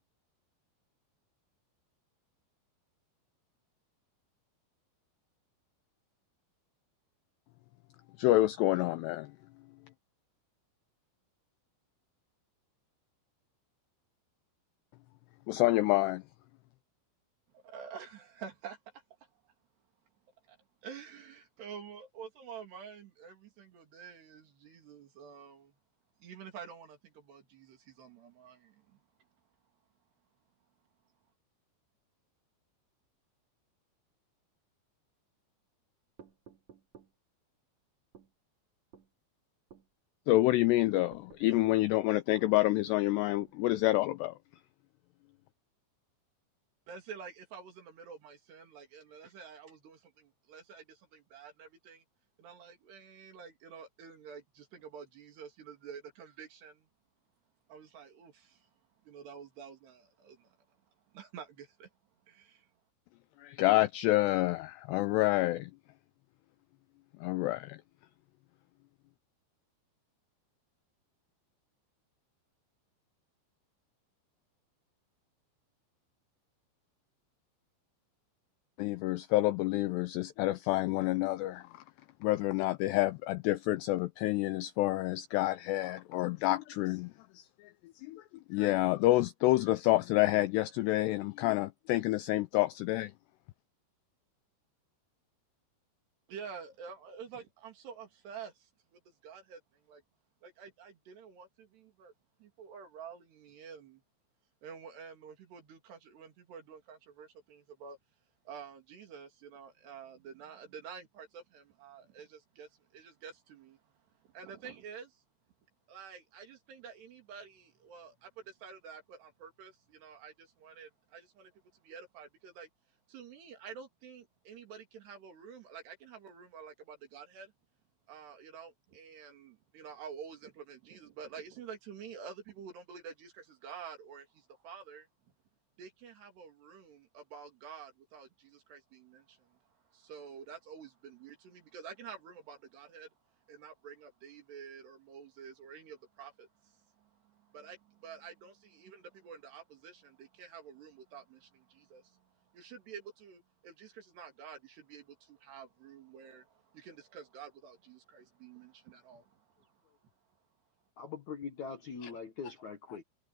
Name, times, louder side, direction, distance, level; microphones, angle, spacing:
voice 1, 8.2-9.3 15.5-16.2 40.3-44.3 63.4-65.7 67.2-67.8 78.8-81.7 82.2-87.4 88.0-88.2 88.5-93.1, left 17 dB, 85° left, 2.4 m, -28 dB
voice 2, 17.5-18.8 20.5-25.7 26.2-29.0 46.9-52.0 52.4-56.9 57.7-58.7 59.0-60.6 61.1-61.9 62.3-62.7 96.3-100.0 100.4-102.1 102.4-104.0 104.6-108.0 108.5-113.8 114.3-115.2 115.9-122.7 123.1-127.5 128.1-135.1 135.8-139.6 139.9-143.1 143.5-159.7, right 7 dB, 60° right, 4.8 m, -49 dB
sound 1, 36.2-37.1 38.1-38.3 38.9-39.1 39.7-39.9 41.1-41.8 43.1-43.9, right 7 dB, 40° right, 3.3 m, -56 dB
voice 3, 161.0-163.0, left 5 dB, 60° left, 2.1 m, -42 dB
omnidirectional pair, 5.5 m